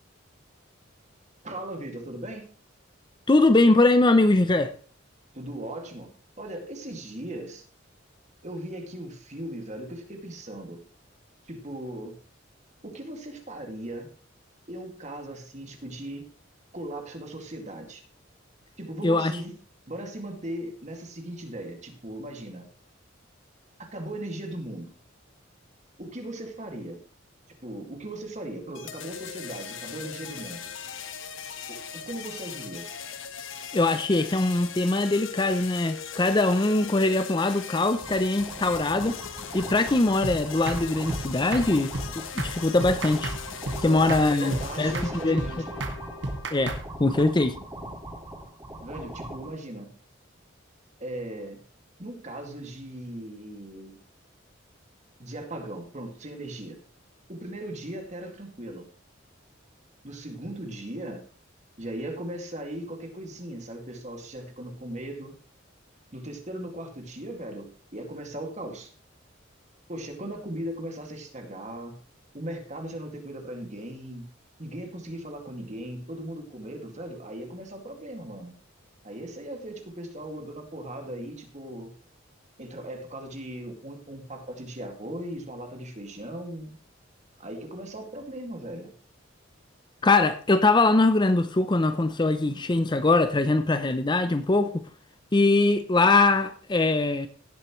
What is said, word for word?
Fala, Vitor, tudo bem? Tudo bem por aí, meu amigo José? Tudo ótimo. Olha, esses dias eu vi aqui um filme, velho, que eu fiquei pensando, tipo, o que você faria em um caso assim, tipo, de colapso da sociedade? Tipo, Eu vamos acho. assim, bora se manter nessa seguinte ideia, tipo, imagina, acabou a energia do mundo. O que você faria? Tipo, o que você faria? Pronto, acabou a sociedade, acabou a energia do mundo. O, o- como você agiria? Eu acho que esse é um tema delicado, né? Cada um correria para um lado, o caos estaria instaurado. E para quem mora do lado de grande cidade, dificulta bastante. Você mora perto de grande cidade. Exatamente. É, com certeza. Velho, tipo, imagina, é, no caso de de apagão, pronto, sem energia. O primeiro dia até era tranquilo. No segundo dia, já ia começar aí qualquer coisinha, sabe? O pessoal já ficando com medo. No terceiro, no quarto dia, velho, ia começar o caos. Poxa, quando a comida começasse a estragar, o mercado já não ter comida pra ninguém, ninguém ia conseguir falar com ninguém, todo mundo com medo, velho, aí ia começar o problema, mano. Aí você ia ver, tipo, o pessoal andando a porrada aí, tipo, entra- é por causa de um, um pacote de arroz, uma lata de feijão. Aí que ia começar o problema, velho. Cara, eu tava lá no Rio Grande do Sul quando aconteceu a enchente agora, trazendo pra realidade um pouco. E lá, é,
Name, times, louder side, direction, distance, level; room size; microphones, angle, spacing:
voice 1, 1.4-2.5 5.3-6.1 6.4-7.6 8.4-10.8 11.5-12.1 12.8-14.1 14.7-16.2 16.7-18.0 18.8-19.6 19.9-22.7 23.8-24.9 26.0-27.0 27.6-30.6 31.7-32.9 43.8-45.7 48.8-49.9 51.0-51.6 52.0-54.0 55.2-56.8 57.3-58.8 60.0-61.2 61.8-65.3 66.1-68.9 69.9-71.9 72.3-74.2 74.6-78.5 79.0-81.9 82.6-86.8 87.4-88.9, right 1 dB, 35° right, 2.2 m, -38 dB
voice 2, 3.3-4.7 19.0-19.4 33.7-39.3 39.5-43.3 43.8-44.9 45.2-45.4 46.5-47.6 90.0-94.9 95.3-97.3, left 2 dB, 25° left, 0.5 m, -22 dB
sound 1, 28.7-46.7, left 7 dB, 80° left, 1.1 m, -40 dB
sound 2, 37.9-49.5, right 1 dB, 15° right, 2.0 m, -41 dB
sound 3, 40.2-40.4 40.7-40.8 41.1-41.2 41.5-41.7 41.9-42.1 42.4-42.5 42.8-43.4 43.6-43.8 44.1-44.2 44.5-44.7 44.9-45.1 45.4-45.5 45.8-46.0 46.2-46.8, right 1 dB, 60° right, 1.9 m, -31 dB
17.5 x 7.6 x 3.1 m
head